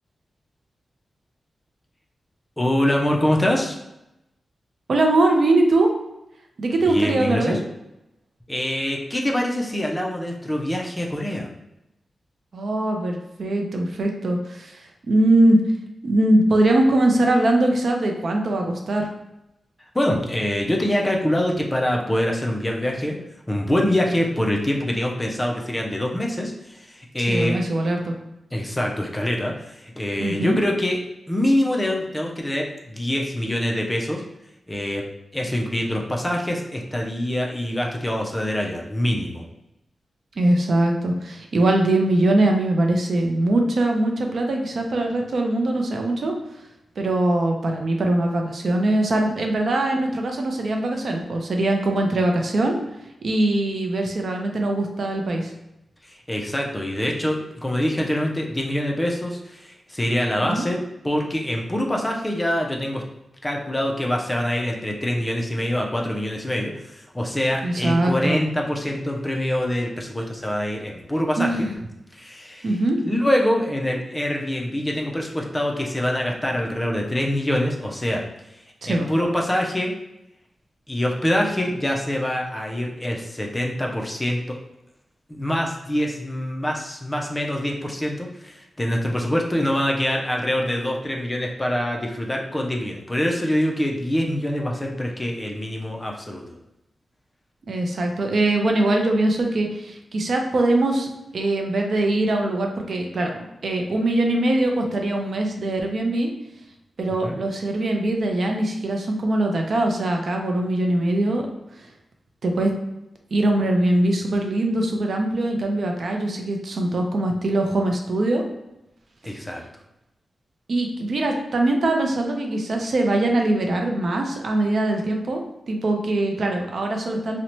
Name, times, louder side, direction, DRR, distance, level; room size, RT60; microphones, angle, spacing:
voice 1, 2.6-3.8 6.9-7.6 8.5-11.5 19.9-23.2 23.5-27.6 28.5-31.0 31.3-34.2 34.7-35.0 35.3-39.5 56.0-60.8 61.0-63.0 63.4-71.7 72.1-72.7 73.0-78.2 78.9-79.9 80.9-84.6 85.3-96.6 107.2-107.4 119.2-119.6, left 1 dB, 15° left, 0 dB, 0.4 m, -24 dB
voice 2, 4.9-5.9 6.6-7.6 12.5-15.6 16.0-19.1 27.3-28.1 30.2-30.6 40.4-46.3 47.0-52.8 53.2-55.5 60.4-60.7 67.6-68.4 71.4-71.7 72.6-73.0 78.8-79.1 97.7-103.3 103.6-106.3 107.0-111.5 111.7-111.8 112.4-112.7 113.3-118.4 120.7-125.4 125.7-127.4, right 1 dB, 60° right, 2 dB, 0.4 m, -22 dB
2.6 x 2.1 x 2.9 m, 0.88 s
wide cardioid pair, 110°, 0 cm